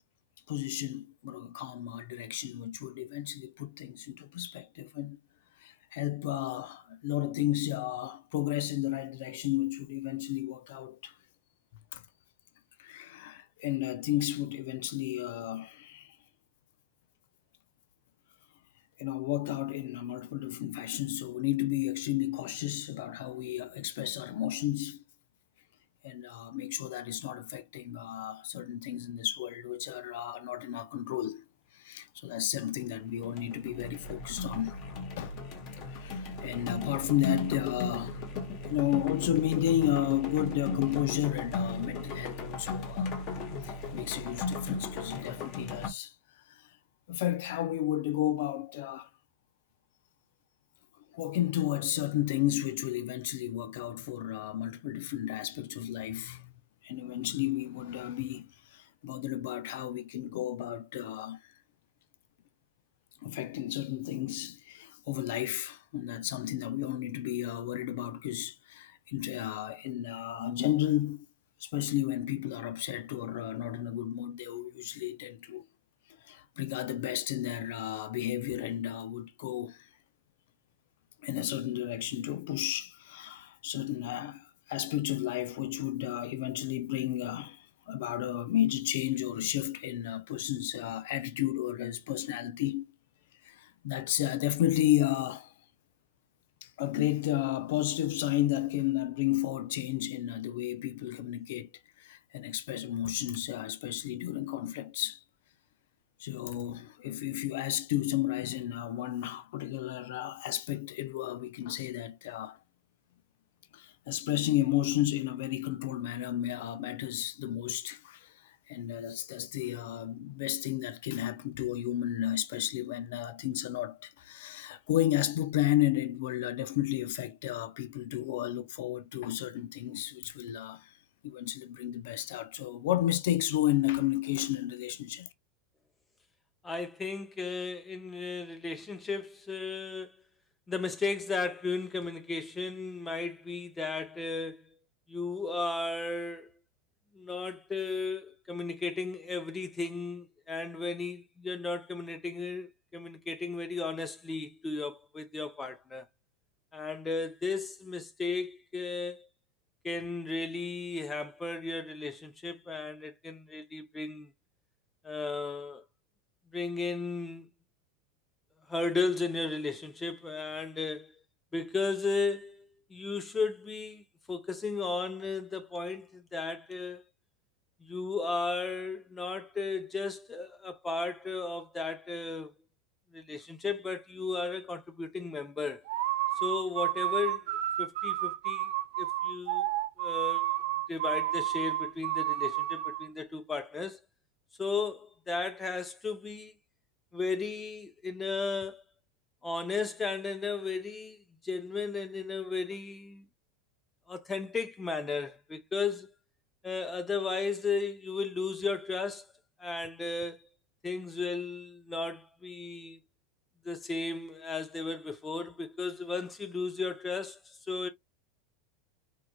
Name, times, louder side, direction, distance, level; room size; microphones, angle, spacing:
voice 1, 0.5-5.2 5.6-11.2 11.9-12.0 12.8-16.2 19.0-25.0 26.0-31.4 31.7-34.7 35.2-35.4 35.9-38.3 38.7-43.1 43.6-46.8 47.1-49.1 51.1-56.5 56.8-61.5 63.2-71.3 71.6-75.6 76.2-79.9 81.2-92.9 93.4-95.5 96.6-101.7 102.0-105.2 106.2-112.6 113.7-131.0 131.2-135.3, left 14 dB, 75° left, 0.4 m, -32 dB
sound 1, 32.7-33.0 33.2-45.9, left 3 dB, 50° left, 1.0 m, -36 dB
voice 2, 136.6-140.2 140.7-144.6 145.1-146.5 147.1-156.0 156.7-159.3 159.8-164.3 165.0-165.8 166.5-167.5 168.7-171.2 171.5-174.0 174.3-177.0 177.8-182.5 183.1-185.8 186.4-188.7 189.0-189.7 190.0-190.5 190.9-194.0 194.6-196.5 197.1-198.8 199.4-201.2 201.4-203.2 204.1-206.1 206.6-209.3 209.6-210.5 210.8-213.0 213.6-217.9, left 4 dB, 15° left, 0.6 m, -35 dB
sound 2, 185.9-193.1, right 14 dB, 70° right, 0.4 m, -31 dB
4.5 x 2.4 x 2.3 m
supercardioid pair, 130°, 0 cm